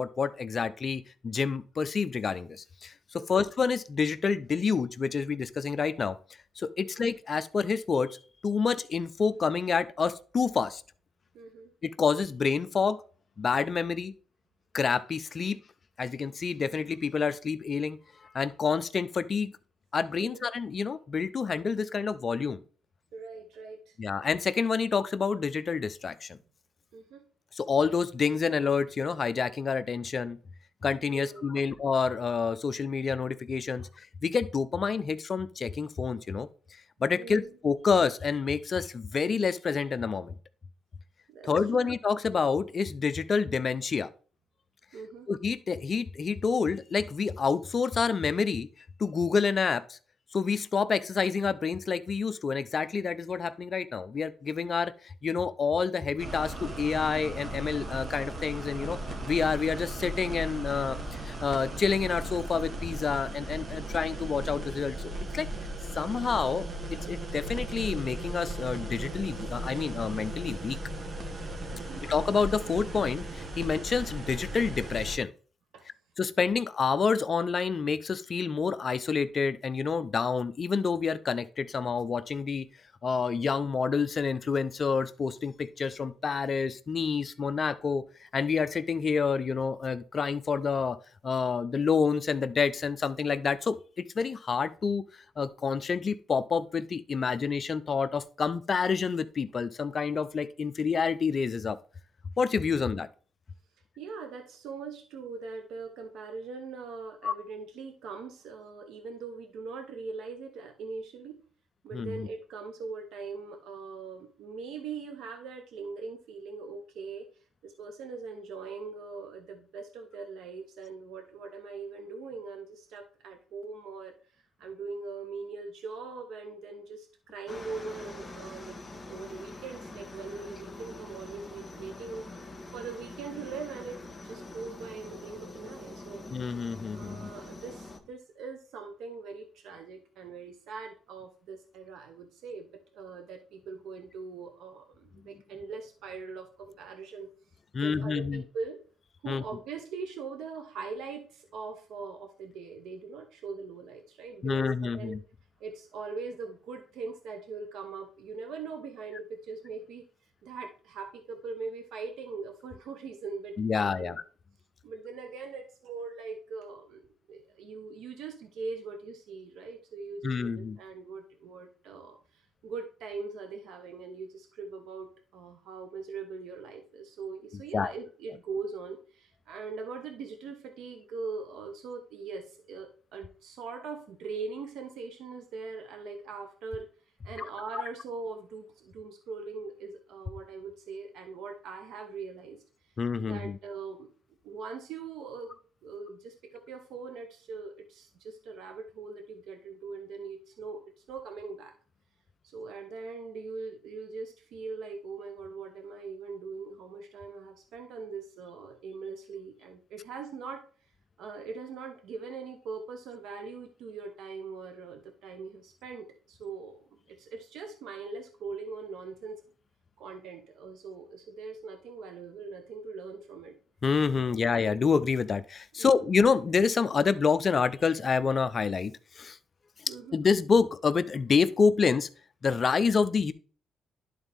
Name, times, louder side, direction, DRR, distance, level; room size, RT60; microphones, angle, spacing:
voice 1, 0.0-6.1 6.6-10.8 11.8-13.0 13.4-14.1 14.7-15.6 16.0-19.5 19.9-22.6 24.0-26.4 27.5-30.4 30.8-36.5 37.0-40.3 41.5-44.1 45.3-48.7 49.0-50.0 50.3-59.0 59.2-65.0 65.3-65.5 65.9-70.8 72.0-75.3 76.2-82.7 83.0-91.0 91.2-95.0 95.4-101.8 102.4-103.1 107.2-107.3 111.9-112.3 136.3-137.3 147.7-148.4 149.3-149.4 154.4-155.2 163.6-164.2 170.2-170.8 177.7-177.9 187.7-187.8 193.0-193.6 223.8-229.4 230.1-232.1 232.4-233.3, left 5 dB, 45° left, 13 dB, 0.6 m, -28 dB
voice 2, 11.3-11.7 20.2-20.5 23.1-23.9 26.9-27.2 31.1-31.7 33.8-33.9 37.1-37.5 41.3-41.9 44.9-45.3 71.7-72.0 75.7-75.9 102.7-102.8 104.0-111.4 111.8-117.3 117.6-124.1 124.6-132.3 132.7-136.2 136.9-147.3 147.8-148.8 149.2-155.2 155.6-160.0 160.4-164.2 164.8-186.9 187.2-192.6 193.2-194.1 194.4-200.8 201.1-201.7 202.4-210.6 211.2-216.8 217.2-219.4 220.0-223.6 224.2-224.4 225.8-226.1 229.9-230.2, right 4 dB, 80° right, 5 dB, 1.1 m, -41 dB
sound 1, 56.2-75.2, right 1 dB, 35° right, 1.4 m, -37 dB
Aircraft, 127.5-138.0, left 2 dB, 25° left, 1.3 m, -45 dB
11.0 x 4.1 x 3.5 m, 0.41 s
cardioid pair, 90°, 0 cm